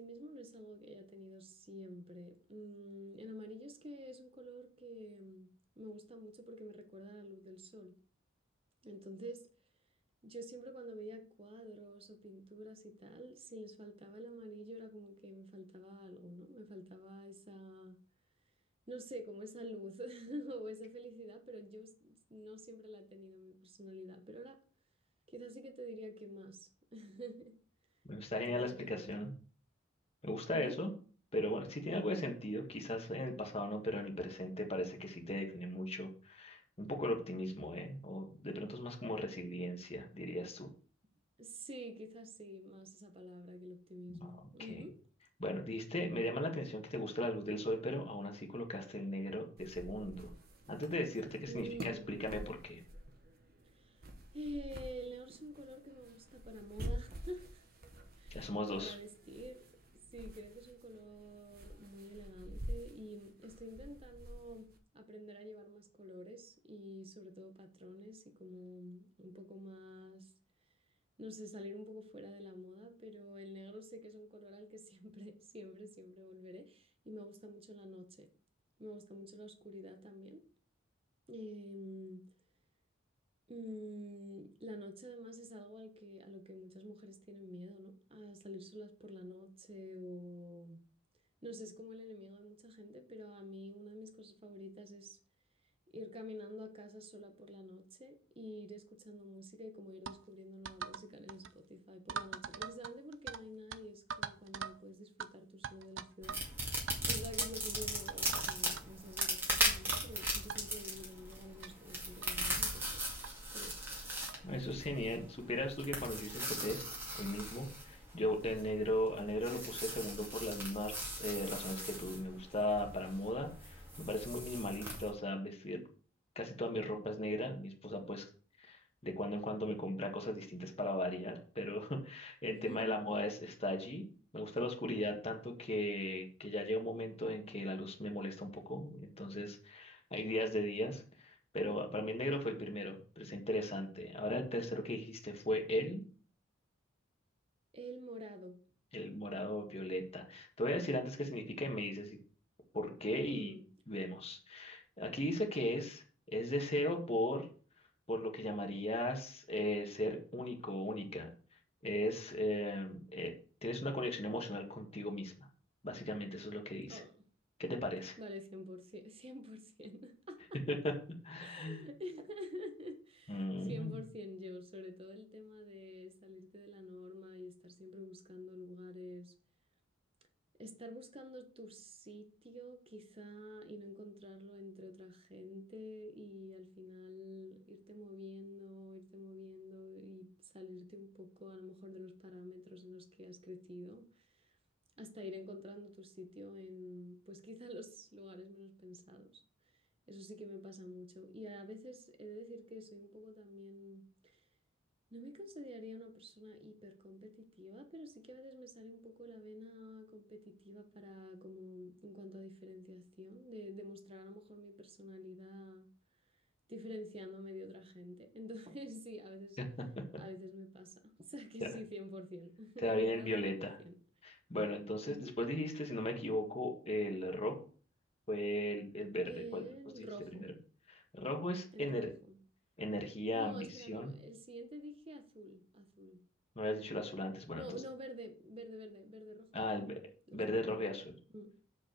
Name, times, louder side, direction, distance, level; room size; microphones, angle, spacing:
voice 1, 0.0-5.5 5.8-7.9 8.8-9.4 10.2-18.0 18.9-24.6 25.3-27.5 28.3-29.1 30.4-30.8 41.4-45.0 51.5-52.2 53.7-54.0 54.3-57.7 58.2-58.5 58.8-59.6 60.1-64.7 64.9-70.3 71.2-78.3 78.8-80.4 81.3-82.2 83.5-90.8 91.4-95.2 95.9-106.4 107.0-113.1 113.5-113.8 132.5-133.0 147.7-148.6 153.2-153.7 155.6-155.7 166.8-167.1 168.2-170.6 171.4-179.3 180.6-194.5 195.0-199.3 200.1-204.4 205.1-215.9 216.7-219.6 220.2-223.3 223.6-223.9 225.0-225.4 229.3-230.5 231.7-232.4 233.3-236.2 237.5-239.9 240.3-241.0 241.3-241.5, equal, 30° right, 1.1 m, -49 dB
voice 2, 28.0-29.3 30.2-30.9 31.3-40.7 44.1-44.4 44.7-44.8 45.4-50.3 50.7-52.8 58.3-58.9 114.4-116.8 117.1-125.8 126.3-128.3 128.6-134.0 134.3-146.0 148.9-152.2 152.7-153.5 153.9-157.5 158.1-161.3 161.8-163.3 163.6-165.5 165.8-167.0 167.6-168.2 170.7-170.8 171.2-171.8 173.3-174.0 222.8-223.8 224.2-227.6 228.3-229.6 230.3-230.5 230.9-232.1 232.8-234.1 236.5-237.8 239.5-240.0 240.3-241.2, left 1 dB, 30° left, 1.6 m, -38 dB
sound 1, 49.6-64.8, equal, 50° right, 1.3 m, -48 dB
sound 2, 100.1-100.2 100.7-101.0 101.3-101.5 102.1-103.4 103.7-103.8 104.1-104.8 105.2-105.3 105.6-106.5 106.7-107.0 107.4-107.6 108.1-108.8 109.2-109.3 109.9-110.1 110.5-110.6 111.3-111.4 111.6-111.7 112.2-112.4 113.2-113.3 114.2-114.4, right 6 dB, 70° right, 0.6 m, -42 dB
sound 3, 106.2-125.1, right 1 dB, 10° right, 2.0 m, -39 dB
7.0 x 5.3 x 6.7 m
head